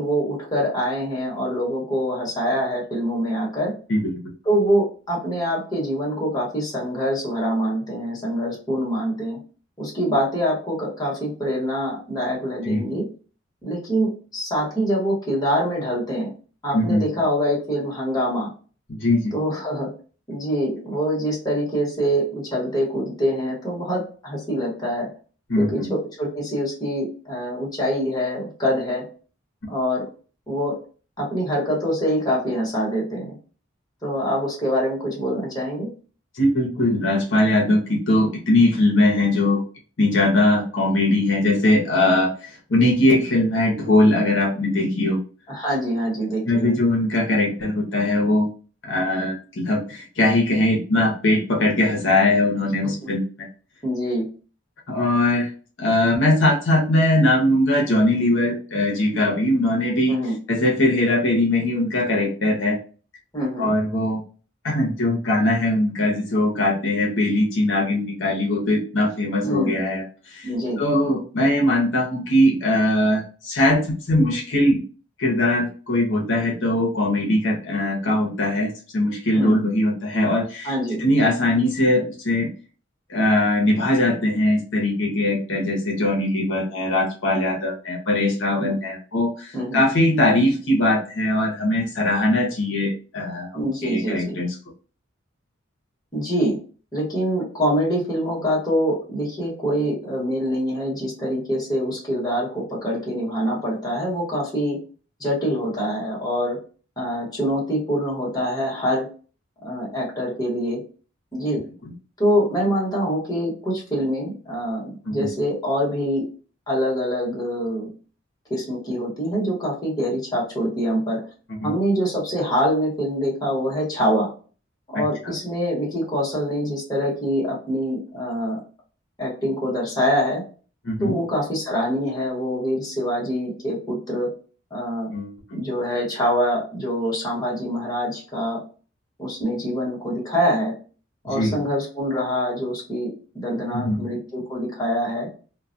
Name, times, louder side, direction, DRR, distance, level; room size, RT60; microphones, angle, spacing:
voice 1, 0.0-3.7 4.4-9.4 9.8-13.1 13.6-16.3 16.6-18.5 19.3-19.9 20.3-25.1 25.6-29.0 29.7-30.0 30.5-30.8 31.2-33.4 34.0-35.9 45.5-46.7 52.8-53.1 53.8-54.3 60.1-60.4 63.3-63.7 69.4-69.7 70.4-70.8 79.3-79.6 80.6-81.0 88.6-88.8 89.5-89.8 93.5-94.4 96.1-96.6 96.9-104.8 105.2-106.6 107.0-109.1 109.6-110.8 111.3-111.6 112.2-116.2 116.7-117.9 118.5-121.2 121.6-124.3 124.9-128.6 129.2-130.4 131.0-134.3 134.7-135.1 135.5-138.6 139.2-140.7 141.2-145.3, equal, 20° left, -4 dB, 1.1 m, -25 dB
voice 2, 3.9-4.2 12.6-12.9 16.7-17.1 18.9-19.3 25.5-25.9 36.3-39.6 40.0-45.2 46.4-48.5 48.8-53.5 54.9-55.5 55.8-60.1 60.5-62.8 63.6-64.2 64.6-70.5 70.8-74.8 75.2-80.7 81.0-82.5 83.1-94.5 115.0-115.3 121.6-121.7 124.9-125.3 130.8-131.2 135.1-135.6 141.3-141.6 143.7-144.1, left 1 dB, 65° left, -2 dB, 0.8 m, -21 dB
2.3 x 2.2 x 2.5 m, 0.37 s
head